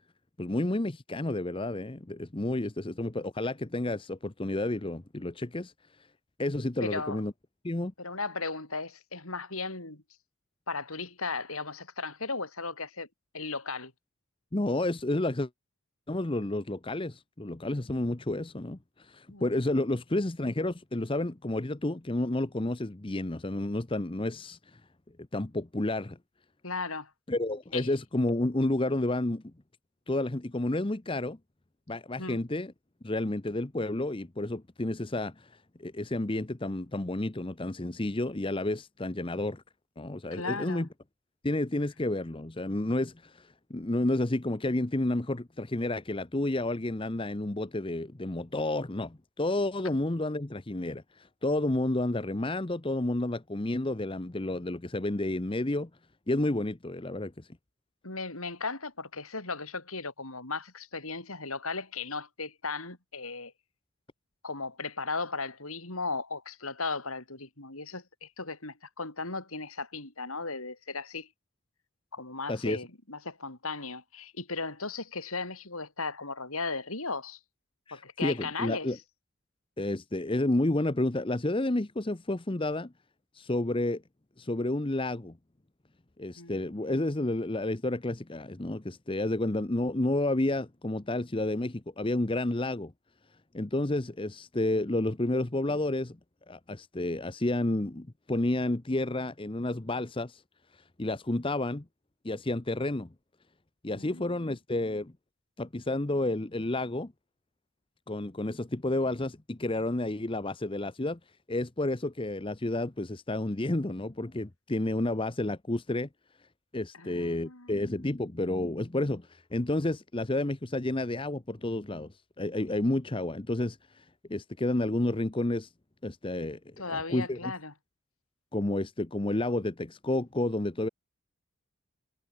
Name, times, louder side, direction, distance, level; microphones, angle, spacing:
voice 1, 0.4-5.7 6.4-7.3 7.6-7.9 14.5-15.5 16.1-24.8 25.3-26.2 27.3-29.5 30.1-31.4 31.9-32.7 33.0-35.5 35.8-39.6 40.0-40.9 41.4-55.9 56.3-57.5 72.5-72.8 77.9-79.0 79.8-82.9 83.3-84.0 84.4-85.4 86.2-92.9 93.5-96.2 96.5-100.4 101.0-101.8 102.2-103.1 103.8-105.1 105.6-107.1 108.1-111.2 111.5-116.1 116.7-124.0 124.3-125.7 126.0-126.6 126.9-127.5 128.5-130.9, left 1 dB, 25° left, 0.8 m, -30 dB
voice 2, 6.8-7.2 8.0-10.0 10.7-13.1 13.3-13.9 19.3-19.5 26.6-27.1 27.7-27.9 32.2-32.4 40.3-40.9 58.0-63.5 64.4-71.3 72.1-77.4 77.9-79.0 86.4-86.7 103.9-104.5 116.9-118.0 126.8-127.7, left 3 dB, 75° left, 5.9 m, -36 dB
head